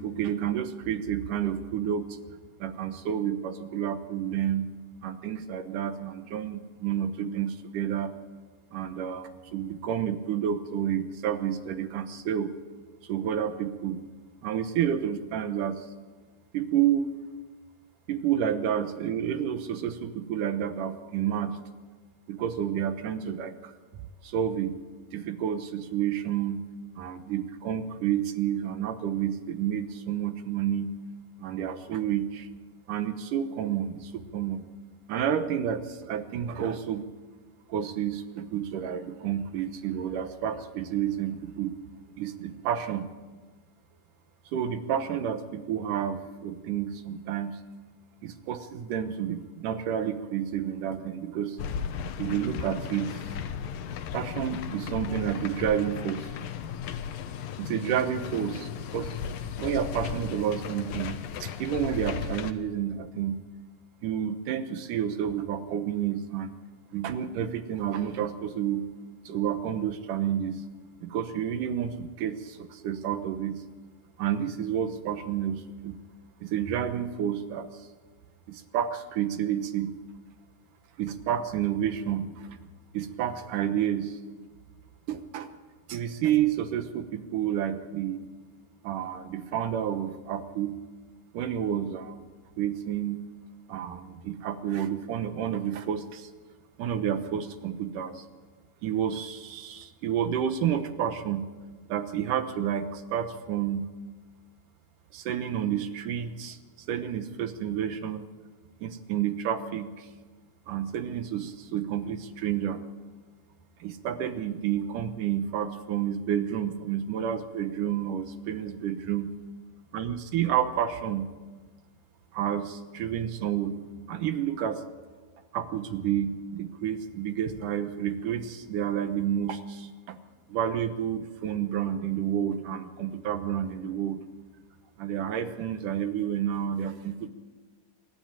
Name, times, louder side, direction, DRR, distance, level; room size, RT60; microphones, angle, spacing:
voice 1, 0.0-2.2 2.6-4.7 5.0-8.1 8.7-12.5 13.1-14.0 14.4-15.8 16.5-17.1 18.1-21.6 22.3-23.7 24.2-24.8 25.1-26.7 27.0-30.9 31.4-32.5 32.9-34.7 35.1-37.1 37.7-41.8 42.2-43.1 44.5-47.6 48.2-51.6 52.2-53.5 54.1-56.3 57.6-59.1 59.6-63.4 64.0-66.5 66.9-68.9 69.3-70.6 71.0-73.6 74.2-76.0 76.4-77.7 78.5-80.0 81.0-82.6 82.9-84.2 85.1-85.5 85.9-88.3 88.8-90.8 91.3-92.2 92.6-93.2 93.7-96.3 96.8-98.2 98.8-101.5 101.9-103.9 105.1-106.6 106.9-108.3 108.8-110.1 110.7-112.8 113.8-119.3 119.9-121.3 122.3-123.8 124.1-124.8 125.5-130.2 130.5-134.2 135.0-137.3, right 9 dB, 75° right, 9 dB, 2.6 m, -30 dB
sound 1, 51.6-62.5, left 7 dB, 90° left, 2.8 m, -36 dB
27.0 x 13.0 x 9.0 m, 1.3 s
omnidirectional pair, 3.8 m